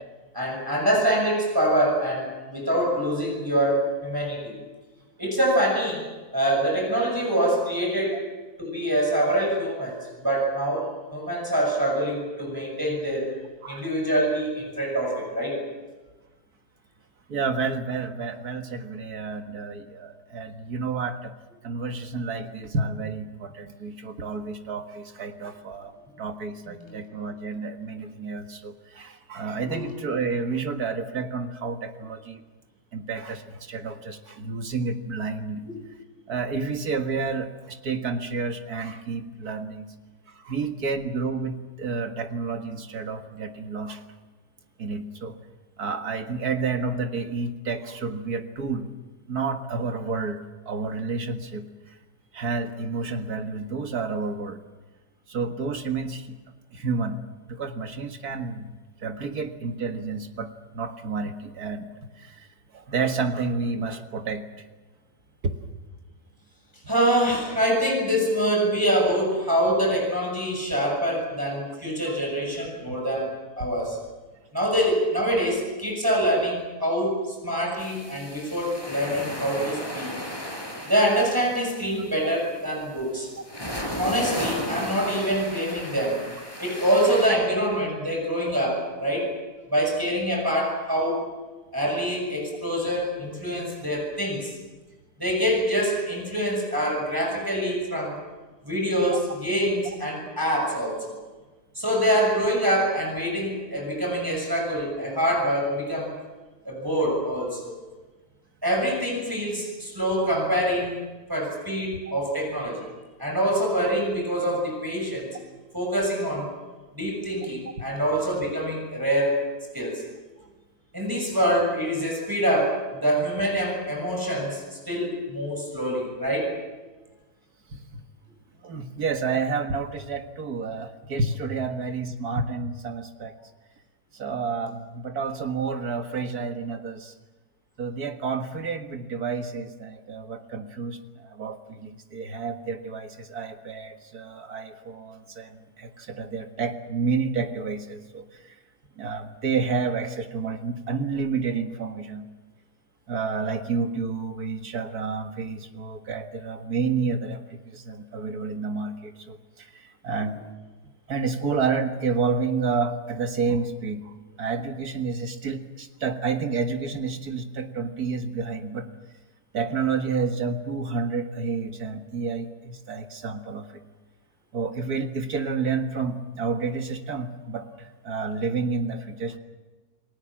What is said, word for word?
and understand its power and without losing your humanity. It's a funny, uh, the technology was created to be a several humans, but now humans are struggling to maintain their individuality in front of it, right? Yeah, well, well, well, well said, Vinay. And, uh, and you know what? Conversation like this are very important. We should always talk these kind of uh, topics like technology and uh, many things else. So, uh, I think it, uh, we should uh, reflect on how technology impact us instead of just using it blindly. Uh, if we say aware, stay conscious, and keep learning, we can grow with uh, technology instead of getting lost in it. So uh, I think at the end of the day, each text should be a tool, not our world, our relationship, health, emotion, values. Those are our world. So those remains hu- human because machines can replicate intelligence but not humanity, and that's something we must protect. Uh, I think this would be about how the technology is sharper than future generation more than ours. Now they, nowadays, kids are learning how smartly and before learning how to speak. They understand the screen better than books. Honestly, I'm not even blaming them. It also the environment they're growing up, right? By scaring apart how early exposure influence their things. They get just influenced are graphically from videos, games, and apps also. So they are growing up and waiting, uh, becoming a struggle, a hard work, become a bored also. Everything feels slow comparing for speed of technology and also worrying because of the patience, focusing on deep thinking and also becoming rare skills. In this world, it is a speed up, the human em- emotions still move slowly, right? Yes, I have noticed that too. Uh, kids today are very smart in some aspects, so uh, but also more uh, fragile in others. So they are confident with devices, like uh, but confused about feelings. They have their devices, iPads, uh, iPhones, and et cetera. They are tech, mini tech devices. So uh, they have access to multi- unlimited information uh, like YouTube, Instagram, Facebook, and there are many other applications available in the market. So, and and school aren't evolving uh, at the same speed. Education is still stuck. I think education is still stuck twenty years behind, but technology has jumped two hundred ahead, and A I is the example of it. Oh, if we, if children learn from outdated system, but uh, living in the future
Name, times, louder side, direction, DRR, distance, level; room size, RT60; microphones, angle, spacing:
voice 1, 0.3-4.6 5.2-6.0 6.3-8.2 8.6-13.3 13.7-15.6 29.7-29.8 35.7-35.8 66.9-73.3 73.6-74.0 74.5-80.1 80.9-83.3 84.0-86.2 86.6-89.3 89.7-91.3 91.7-94.5 95.2-98.2 98.6-101.0 101.7-106.1 106.6-107.7 108.6-111.0 111.3-112.9 113.2-115.3 115.7-116.5 116.9-119.4 119.7-120.0 120.9-126.5, equal, 15° right, 0 dB, 6.8 m, -25 dB
voice 2, 17.3-21.3 21.6-32.4 32.9-35.7 36.3-39.9 40.3-44.0 44.8-45.4 45.8-48.9 49.3-52.0 52.3-54.6 55.3-56.4 56.7-57.2 57.5-62.5 62.7-64.4 65.4-65.6 72.1-72.2 73.6-73.7 82.2-82.3 99.1-99.2 127.7-128.0 128.6-133.4 134.1-137.1 137.8-148.6 149.0-152.3 153.1-160.6 161.1-164.1 164.4-168.9 169.5-173.7 174.5-179.4, right 4 dB, 75° right, 6 dB, 2.2 m, -30 dB
sound 1, 77.8-87.3, equal, 15° left, 4.6 m, -35 dB
29.0 x 19.0 x 7.5 m, 1.2 s
omnidirectional pair, 1.7 m